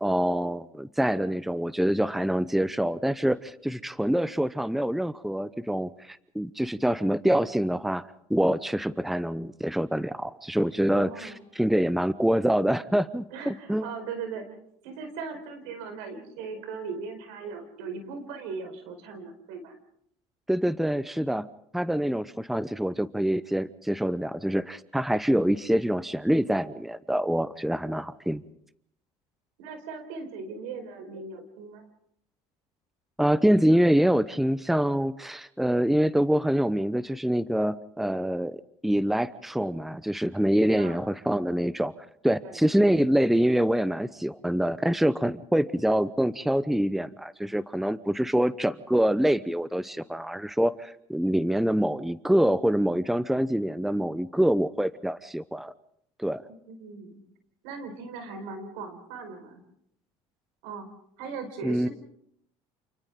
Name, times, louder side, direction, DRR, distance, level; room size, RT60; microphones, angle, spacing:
voice 1, 0.0-13.9 20.5-21.5 21.7-28.4 33.2-41.9 42.2-55.7 56.2-56.4 61.6-61.9, equal, ahead, 16 dB, 0.8 m, -25 dB
voice 2, 10.9-11.4 13.3-14.4 14.8-19.7 27.7-28.0 29.6-31.8 40.8-41.0 42.4-42.6 56.5-57.2 57.6-59.6 60.6-60.9 61.2-61.9, right 4 dB, 85° right, 7 dB, 4.7 m, -39 dB
29.0 x 28.5 x 3.8 m, 0.70 s
supercardioid pair, 80°, 14 cm